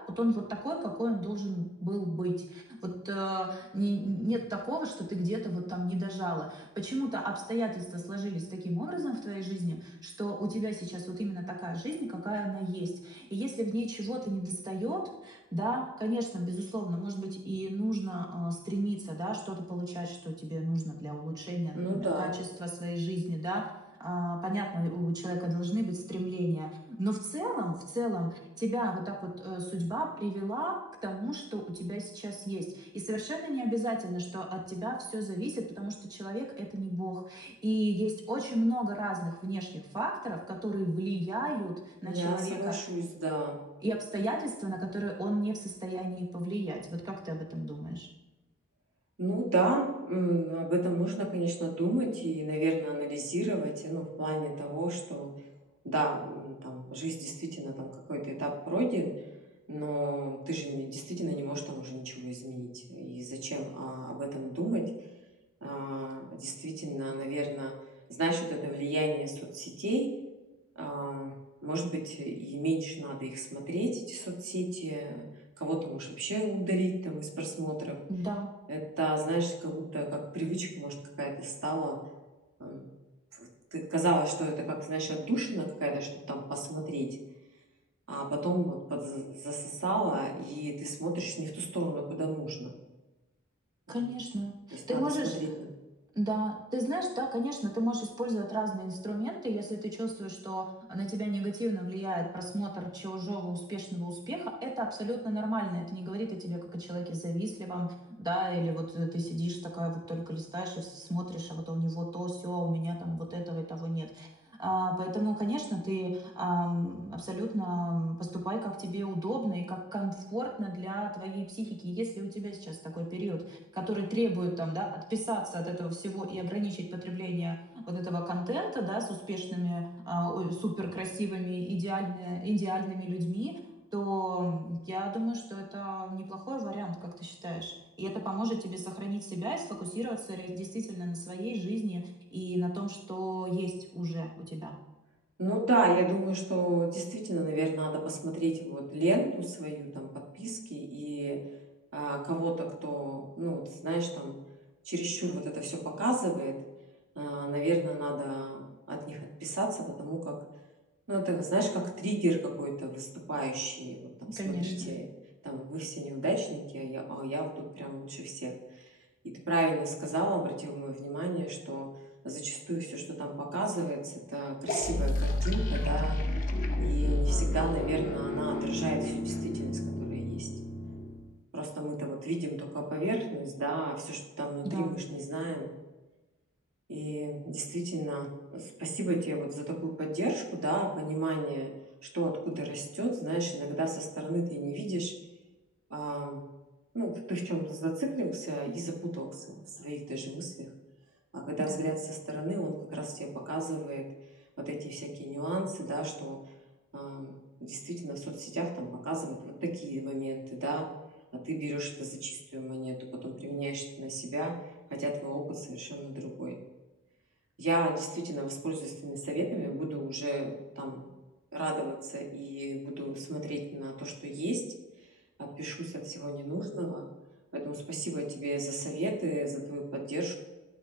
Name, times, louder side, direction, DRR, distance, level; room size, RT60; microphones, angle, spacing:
voice 1, 0.0-23.7 24.0-42.8 43.8-48.1 78.1-78.5 93.9-95.4 96.2-107.9 108.2-114.3 114.6-133.6 133.9-144.8 164.4-164.9 184.6-185.0 201.7-201.9, right 1 dB, 20° right, 0 dB, 0.9 m, -34 dB
voice 2, 21.7-22.3 42.0-43.6 49.2-55.3 55.8-59.1 59.7-64.8 65.6-67.7 68.1-70.1 70.8-71.4 71.6-75.3 75.6-78.0 78.7-82.0 82.6-82.9 83.3-87.1 88.1-92.7 93.9-94.1 94.7-95.0 95.4-95.7 145.4-150.1 150.3-151.4 151.9-154.4 154.9-156.5 157.2-160.3 161.1-165.1 165.4-168.5 168.8-168.9 169.5-171.9 172.2-176.2 176.8-179.8 180.1-180.5 181.5-185.7 186.9-191.7 192.1-195.1 195.9-196.4 196.9-200.7 201.3-204.0 204.7-206.4 206.9-210.9 211.4-213.0 213.2-214.5 215.0-216.6 217.6-221.0 221.5-224.6 225.4-227.0 227.6-230.4, right 2 dB, 80° right, 0 dB, 1.8 m, -33 dB
sound 1, 174.7-181.3, left 1 dB, 40° left, 0.9 m, -31 dB
12.5 x 9.1 x 2.2 m, 1.1 s
head